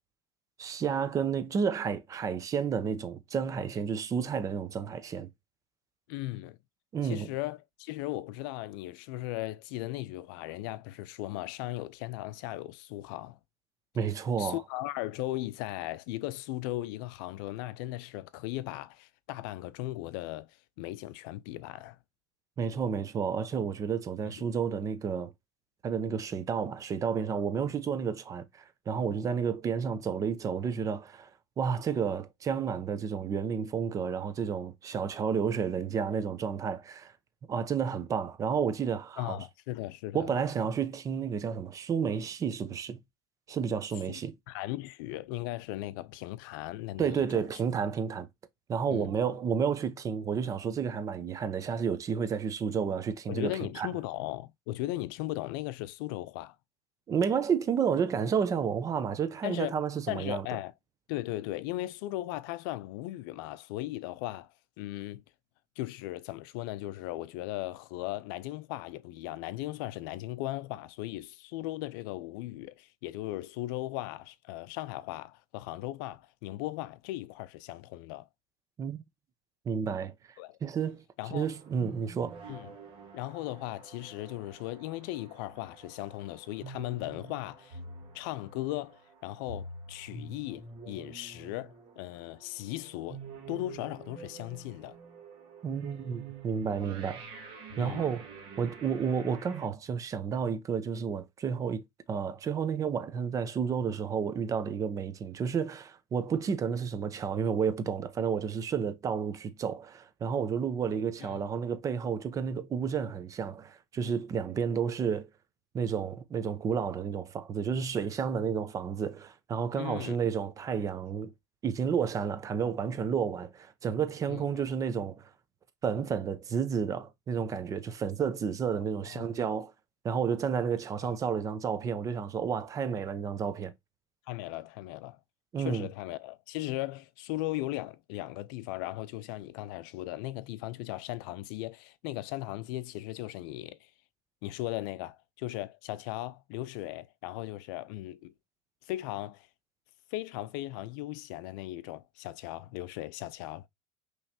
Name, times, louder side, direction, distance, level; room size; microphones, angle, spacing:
voice 1, 0.6-5.3 6.9-7.3 13.9-14.6 22.6-25.3 25.8-31.3 31.6-37.1 37.5-39.4 40.1-43.0 43.5-44.3 47.0-48.3 48.7-53.9 57.1-60.5 78.8-79.0 79.7-80.1 80.6-81.0 81.3-82.4 95.6-97.2 97.8-98.3 98.6-115.3 115.7-121.3 121.6-125.2 125.8-129.7 130.0-133.7 135.5-135.9, right 6 dB, 30° right, 0.7 m, -31 dB
voice 2, 6.1-6.6 7.0-13.4 14.4-22.0 24.2-24.4 39.2-40.3 44.1-44.2 44.5-47.5 48.9-49.1 53.3-56.6 59.4-59.8 60.1-60.7 61.1-64.5 64.8-65.2 65.8-78.3 80.4-80.6 81.2-81.5 82.5-82.7 83.1-87.8 88.1-93.2 93.5-95.0 97.8-98.0 111.3-111.4 119.8-120.2 124.3-124.5 129.0-129.3 131.0-131.2 134.3-135.2 135.6-143.9 144.4-148.3 148.8-149.5 150.1-153.7, left 16 dB, 70° left, 0.5 m, -37 dB
sound 1, 81.3-99.7, right 4 dB, 45° right, 1.5 m, -47 dB
5.5 x 3.1 x 2.7 m
supercardioid pair, 125°, 12 cm